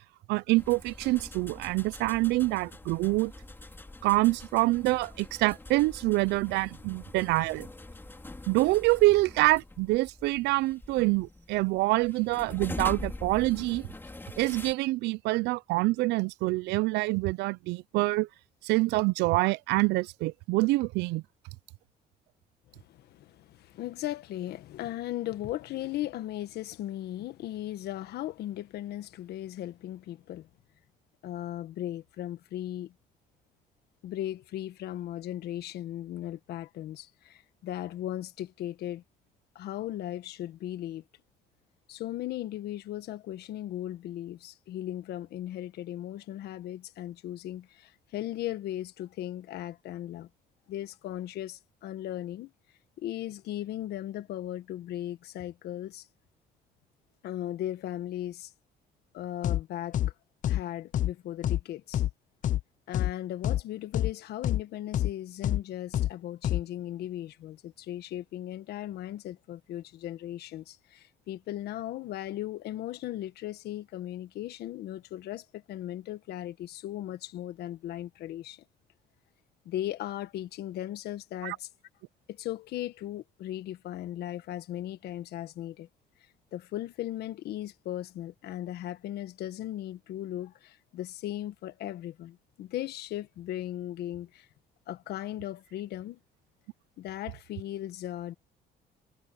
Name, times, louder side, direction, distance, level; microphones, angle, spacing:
voice 1, 0.3-3.3 4.0-7.7 8.5-13.9 14.4-18.3 18.6-21.2 81.4-81.6, right 21 dB, 85° right, 0.5 m, -26 dB
sound 1, 0.6-14.7, left 2 dB, 15° left, 4.1 m, -44 dB
voice 2, 22.7-30.5 31.2-32.9 34.0-39.0 39.5-41.0 41.9-50.3 50.7-52.5 53.0-56.1 57.2-58.5 59.1-60.0 60.5-62.0 62.9-78.6 79.6-81.7 82.3-85.9 86.5-94.5 94.9-96.2 97.0-98.3, left 13 dB, 70° left, 1.4 m, -37 dB
sound 2, 59.4-59.6 59.9-60.1 60.4-60.6 60.9-61.1 61.4-61.6 61.9-62.1 62.4-62.6 62.9-63.1 63.4-63.6 63.9-64.1 64.4-64.6 64.9-65.1 65.4-65.6 65.9-66.1 66.4-66.6, left 12 dB, 50° left, 0.6 m, -26 dB
cardioid pair, 110°, 17 cm